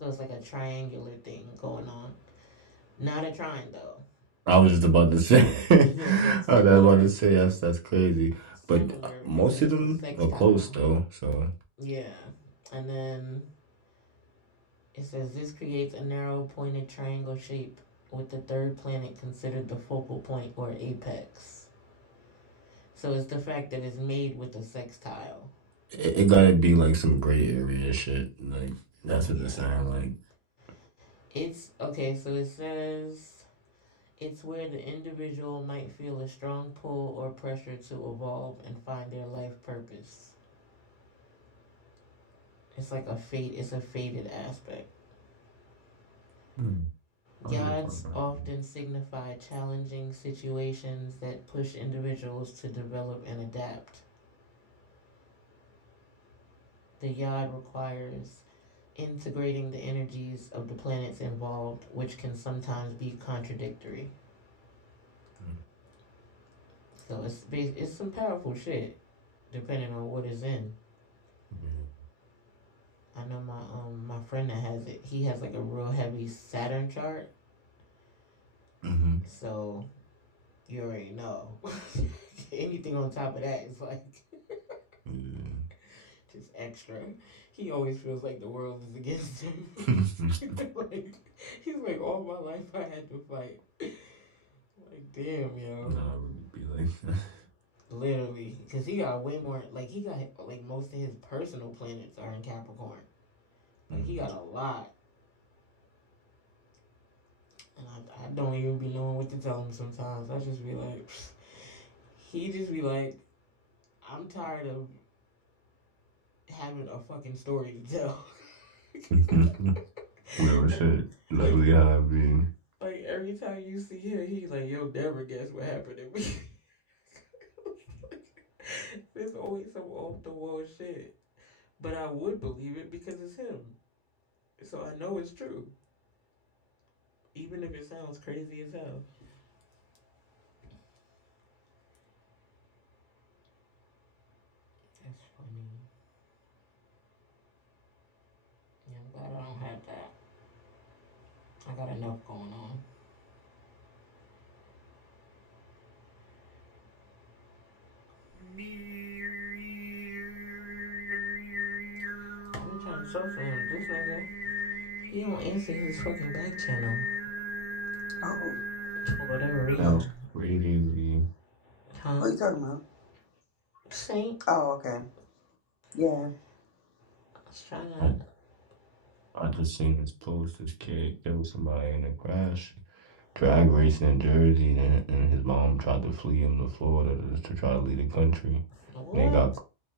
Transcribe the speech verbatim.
So it's like a triangular thing going on. Not a triangle. I was just about to say. I was about to say that's that's crazy. But most of them are close though. So yeah, and then it says this creates a narrow pointed triangle shape with the third planet considered the focal point or apex. So it's the fact that it's made with a sextile. It, it gotta be like some gray area shit. Like that's what yeah. it's saying. Like it's okay. So it says. It's where the individual might feel a strong pull or pressure to evolve and find their life purpose. It's like a fate. It's a fated aspect. Mm. Gods often signify challenging situations that push individuals to develop and adapt. The yod requires integrating the energies of the planets involved, which can sometimes be contradictory. Mm. So it's it's some powerful shit, depending on what is in. Mm. I know my um my friend that has it. He has like a real heavy Saturn chart. Mm-hmm. So you already know. Anything on top of that is like mm. just extra. He always feels like the world is against him. Like, he's like, all my life I had to fight. Like, damn, yo. No, I wouldn't be like that. Literally. Because he got way more, like, he got, like, most of his personal planets are in Capricorn. Like, he got a lot. And I, I don't even be knowing what to tell him sometimes. I just be like, he just be like, I'm tired of having a fucking story to tell. No shit. Literally how I be. Like every time you see him, he's like, "You'll never guess what happened to me." There's always some off the wall shit, but I would believe it because it's him. So I know it's true, even if it sounds crazy as hell. That's funny. Yeah, I'm glad I don't have that. I got enough going on. I'm trying to talk to him. This nigga, he don't answer his fucking back channel. Oh. For whatever reason. No, really. Huh? What are you talking about? Saint. Oh, okay. Yeah. I was trying to. I just seen this post. This kid killed somebody in a crash, drag racing in Jersey, and, and his mom tried to flee him to Florida to, to try to leave the country. What? They got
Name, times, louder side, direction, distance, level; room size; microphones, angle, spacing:
voice 1, 0.0-4.0 5.8-7.1 8.7-10.8 11.8-12.4 12.6-13.5 14.9-25.8 29.1-29.9 30.6-33.5 33.8-46.8 47.3-71.9 72.2-77.3 77.8-78.3 79.2-80.0 80.6-84.0 84.7-84.8 85.8-89.9 90.4-94.4 94.8-96.1 97.7-103.0 103.9-104.9 107.7-113.2 114.0-115.0 116.5-119.1 120.2-120.8 121.4-121.6 122.8-126.5 127.1-127.2 127.9-128.1 128.6-131.1 131.4-133.7 134.6-135.7 137.3-139.4 145.0-145.9 148.9-170.3 171.4-172.3 173.0-173.2 173.8-174.5 175.8-176.0 177.1-178.2 178.6-179.4 180.9-181.0 181.7-181.9 183.1-183.4 188.7-189.4, left 1 dB, 45° left, 0.9 m, -37 dB
voice 2, 4.5-8.9 9.2-11.5 25.9-28.7 29.0-30.1 46.6-46.9 47.4-47.6 65.4-65.5 71.6-71.9 78.8-79.2 85.1-85.6 89.9-90.4 95.9-97.4 103.9-104.2 119.1-119.7 120.4-121.0 121.3-122.5 169.8-170.0 170.3-171.2 178.0-178.1 179.3-182.7 183.4-188.6 189.1-189.6, right 4 dB, 65° right, 0.8 m, -24 dB
Singing, 158.3-170.1, left 1 dB, 20° right, 0.8 m, -37 dB
voice 3, 168.2-168.6 169.8-170.0 172.2-172.8 174.5-175.1 175.9-176.3, left 5 dB, 80° left, 0.9 m, -29 dB
2.2 x 2.1 x 2.8 m
omnidirectional pair, 1.2 m